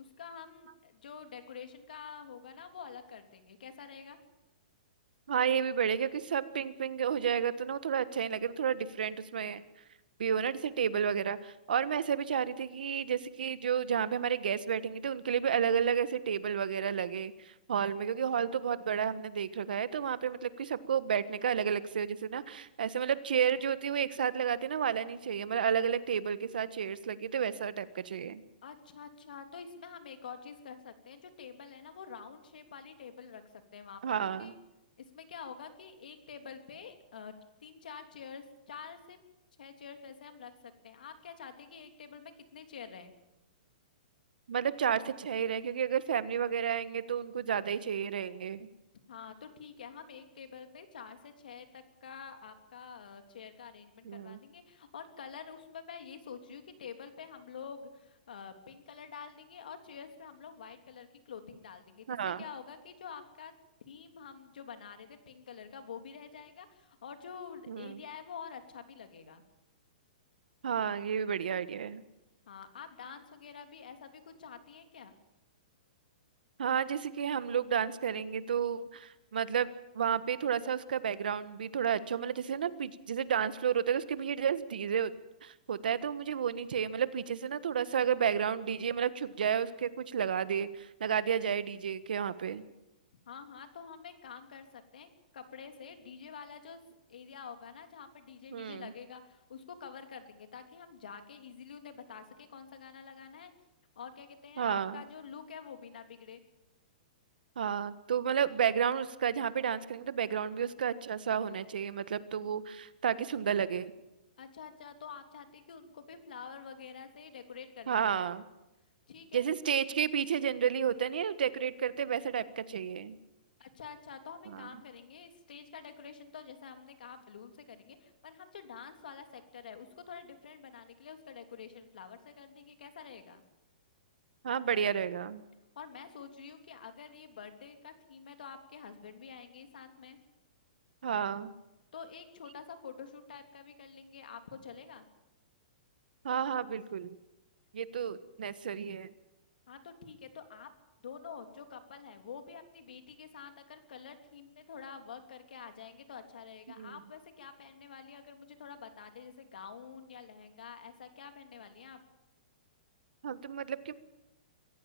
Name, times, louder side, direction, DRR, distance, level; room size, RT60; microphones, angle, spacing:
voice 1, 0.0-4.2 28.6-33.4 33.7-34.6 35.0-37.3 37.6-39.2 39.6-43.1 49.1-63.5 63.9-69.4 72.5-75.2 93.2-96.8 97.1-103.5 103.9-106.4 114.4-118.3 119.1-119.5 123.6-133.4 135.7-140.2 141.9-145.1 149.7-150.7 151.0-162.0, left 6 dB, 75° left, 7 dB, 3.1 m, -48 dB
voice 2, 5.3-9.6 10.2-17.3 17.7-28.4 34.0-34.5 44.5-48.7 54.0-54.4 62.1-62.4 67.7-68.0 70.6-72.0 76.6-79.7 79.9-85.1 85.4-92.6 98.5-98.9 104.6-105.0 107.6-113.9 117.9-118.4 119.3-123.2 124.5-124.7 134.4-135.4 141.0-141.5 146.2-147.1 147.7-149.1 156.8-157.0 163.2-163.9, right 8 dB, 80° right, 14 dB, 1.4 m, -31 dB
23.5 x 15.5 x 7.4 m, 0.96 s
hypercardioid pair, 165°, 5 cm